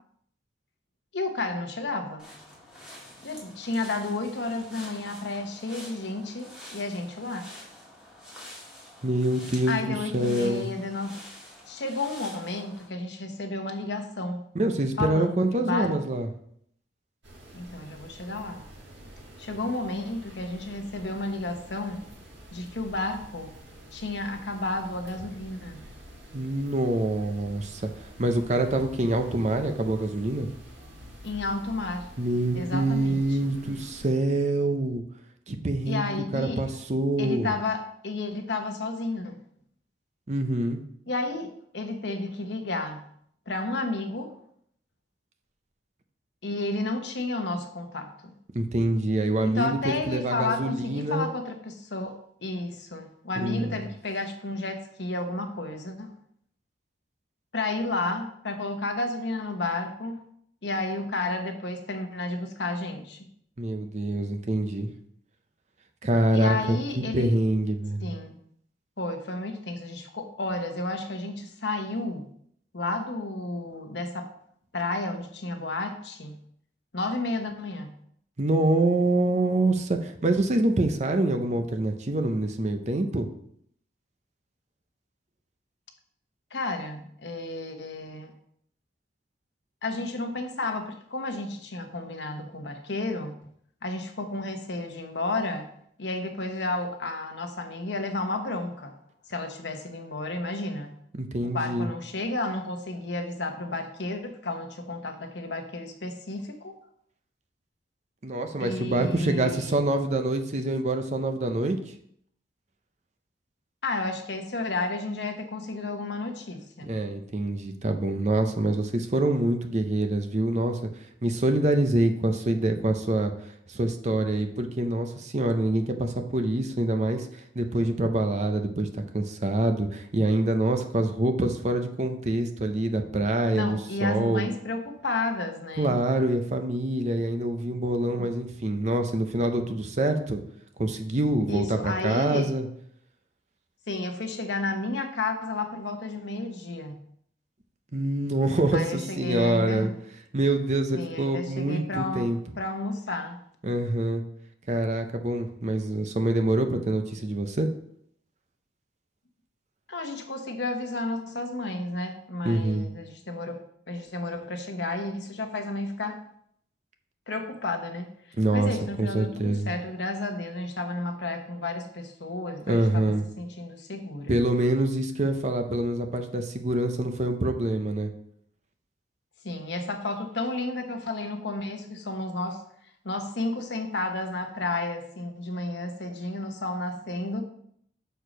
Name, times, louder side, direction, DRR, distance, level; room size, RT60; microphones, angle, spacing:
voice 1, 1.1-2.3 3.2-7.5 9.7-11.2 11.7-14.4 15.0-16.0 17.5-18.6 19.4-22.0 22.5-23.5 23.9-25.8 31.2-32.1 32.5-33.4 35.9-36.7 37.2-39.4 41.1-43.1 43.5-44.3 46.4-48.3 49.4-56.1 57.5-60.2 60.6-63.3 66.3-67.3 68.0-68.4 69.0-72.2 72.7-74.3 74.7-76.4 76.9-78.0 86.5-88.3 89.8-93.3 93.8-95.7 96.0-98.9 99.3-100.9 101.4-106.7 108.6-109.7 113.8-116.9 133.5-136.0 141.5-142.5 143.9-147.0 148.7-149.9 150.9-152.3 152.6-153.4 159.9-163.6 163.9-166.2 167.3-168.1 168.5-174.4 179.4-182.6 183.0-187.4, left 2 dB, 70° left, 5 dB, 1.0 m, -32 dB
sound 1, 2.2-12.9, left 1 dB, 5° right, 1.8 m, -47 dB
voice 2, 9.0-10.7 14.5-16.3 26.3-30.5 32.2-35.0 35.5-37.5 40.3-40.8 48.5-51.3 53.4-53.7 63.6-64.9 66.0-68.1 78.4-83.3 101.1-101.9 108.2-111.8 116.9-120.8 121.2-123.3 123.7-134.4 135.8-140.4 140.8-142.7 147.9-149.9 150.3-152.4 153.6-154.2 154.7-157.7 162.4-162.9 168.4-168.7 169.0-169.7 172.7-173.2 174.3-178.1, right 1 dB, 40° right, 6 dB, 0.7 m, -26 dB
sound 2, 17.2-34.1, equal, 85° right, 1.7 m, -48 dB
6.6 x 4.6 x 5.1 m, 0.67 s
head